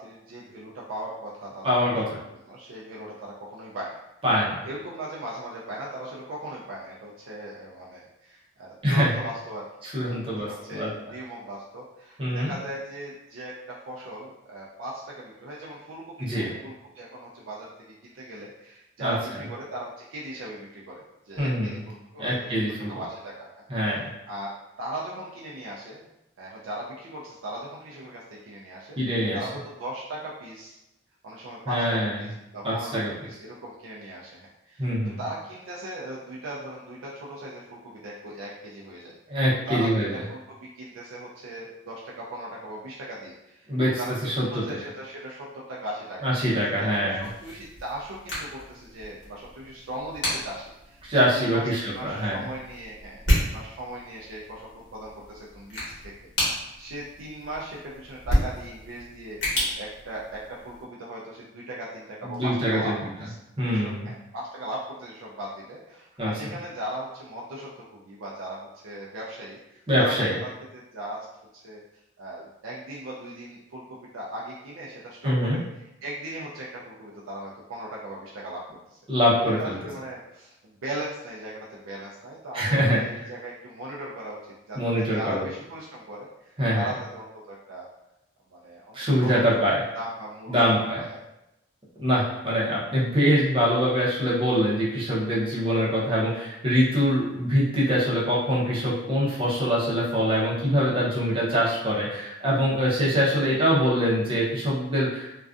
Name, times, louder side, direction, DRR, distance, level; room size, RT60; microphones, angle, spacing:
voice 1, 0.0-1.8 2.0-2.2 2.5-4.0 4.6-9.7 10.0-22.5 22.9-23.5 23.9-24.0 24.3-26.0 26.4-29.0 29.3-30.7 31.2-34.9 35.2-39.1 39.7-46.3 46.8-51.0 51.4-56.1 56.5-63.0 63.2-63.3 63.6-71.3 71.5-71.8 72.2-79.0 79.4-87.9 88.5-90.7 91.0-91.2, right 1 dB, 75° right, -4 dB, 0.4 m, -38 dB
voice 2, 1.6-2.1 4.2-4.7 8.8-9.1 9.8-11.1 12.2-12.5 16.2-16.5 19.0-19.1 21.4-21.8 22.2-22.9 23.7-24.1 29.0-29.4 31.7-32.2 32.6-33.1 34.8-35.2 39.3-40.2 43.7-44.8 46.2-47.3 51.0-52.4 62.2-63.0 63.6-64.1 66.2-66.3 69.9-70.3 75.2-75.6 79.1-79.8 82.5-83.0 84.7-85.4 86.6-86.9 88.9-89.8 90.5-91.0 92.0-105.4, equal, 25° right, -6 dB, 0.6 m, -24 dB
sound 1, 47.2-60.8, equal, 60° left, 1.1 m, -32 dB
2.4 x 2.2 x 2.4 m, 0.90 s
head